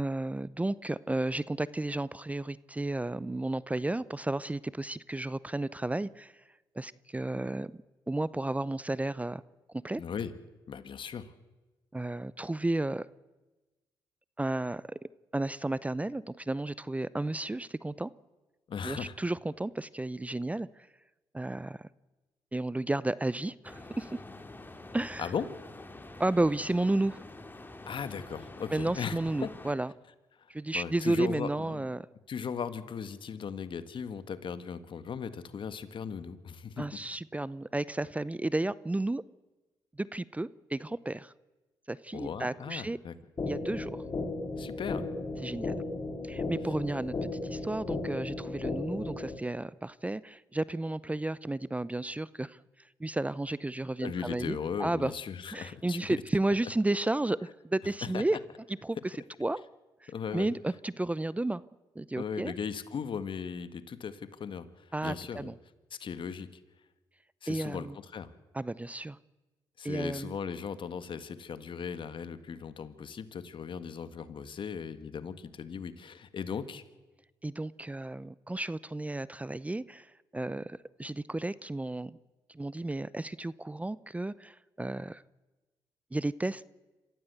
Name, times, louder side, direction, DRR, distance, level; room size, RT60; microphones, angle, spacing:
voice 1, 0.0-6.3 6.7-9.4 9.8-10.0 11.9-13.1 14.4-14.8 15.3-18.1 18.8-20.7 21.3-21.9 22.5-24.2 24.9-25.3 26.2-27.2 28.7-29.9 30.5-32.1 36.8-39.2 40.0-41.3 41.9-43.0 43.5-44.0 45.4-45.8 46.2-52.6 53.0-55.1 55.5-58.4 58.7-59.0 59.4-59.6 60.0-61.6 62.0-62.5 64.9-65.5 67.5-68.0 68.5-69.2 69.8-70.4 77.4-82.2 82.5-85.2 86.1-86.7, right 2 dB, 15° right, 19 dB, 0.6 m, -32 dB
voice 2, 10.0-10.3 10.7-11.3 18.7-19.1 25.2-25.5 27.9-29.5 30.4-30.5 30.7-31.9 32.3-36.8 42.1-43.1 44.6-45.0 54.0-56.2 58.0-58.4 60.1-60.5 62.2-65.5 65.9-66.6 67.4-68.3 69.8-76.8, left 6 dB, 55° left, 12 dB, 1.6 m, -38 dB
sound 1, 23.6-29.7, left 2 dB, 20° left, 2.6 m, -47 dB
sound 2, 43.4-49.4, left 3 dB, 40° left, 3.7 m, -35 dB
26.5 x 15.5 x 8.2 m, 1.2 s
supercardioid pair, 55°, 10 cm